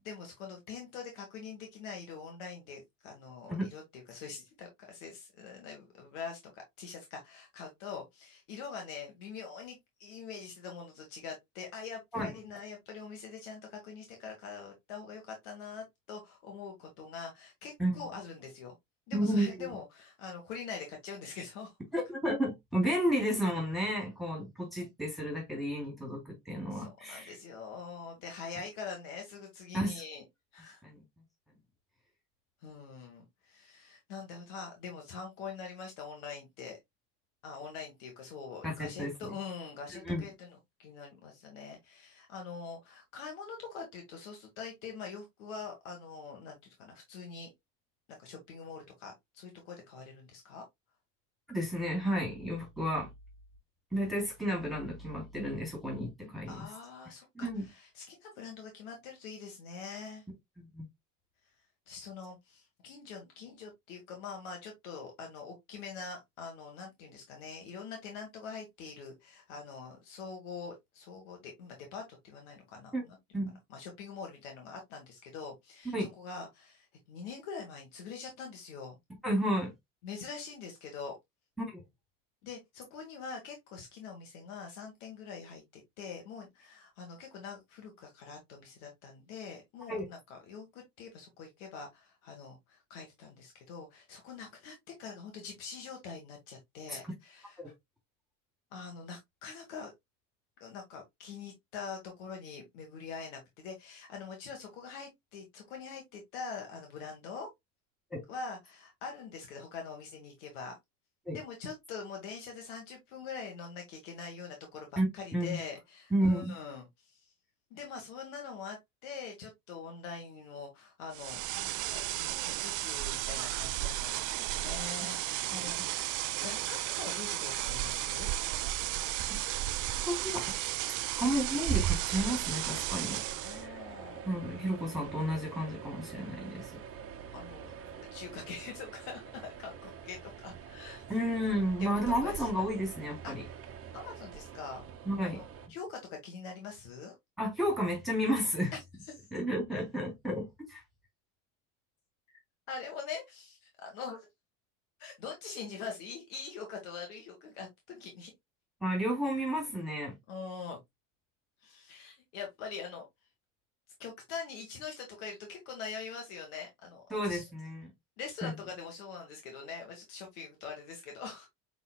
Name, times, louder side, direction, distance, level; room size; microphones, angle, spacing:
voice 1, 0.1-18.7 19.1-21.7 26.7-30.2 30.5-30.8 32.6-36.8 37.4-40.5 40.8-47.5 48.1-50.6 56.5-60.2 61.9-72.9 73.7-79.0 80.0-81.1 82.4-97.6 98.7-99.9 100.6-107.5 108.3-110.8 111.3-117.3 117.7-128.3 133.4-134.3 137.3-137.7 138.1-141.1 141.8-142.5 143.2-143.3 143.9-144.9 145.2-145.4 145.7-147.1 149.1-149.2 149.7-149.8 152.3-152.4 152.7-154.3 155.0-158.3 160.3-160.8 161.6-163.0 164.0-167.5 168.2-171.5, left 5 dB, 85° left, 1.6 m, -44 dB
voice 2, 19.1-19.7 21.9-27.3 29.7-29.9 30.8-31.0 38.6-39.3 40.0-40.2 51.5-53.1 53.9-56.7 57.3-57.7 60.6-60.9 72.9-73.1 73.3-73.6 75.9-76.1 79.2-79.7 81.6-81.8 89.9-90.1 96.9-97.0 97.6-97.7 108.1-108.2 111.2-111.4 115.0-115.1 115.3-115.6 116.1-116.5 125.8-125.9 130.1-130.4 130.9-133.8 134.2-136.7 141.1-143.4 145.0-145.4 147.4-148.7 149.3-150.8 158.8-160.1 167.1-167.9 168.4-168.5, equal, ahead, 3.0 m, -32 dB
sound 1, 121.1-133.7, right 15 dB, 55° right, 0.6 m, -34 dB
sound 2, 131.2-145.7, right 9 dB, 40° right, 1.1 m, -42 dB
5.6 x 4.0 x 2.3 m
supercardioid pair, 110°, 36 cm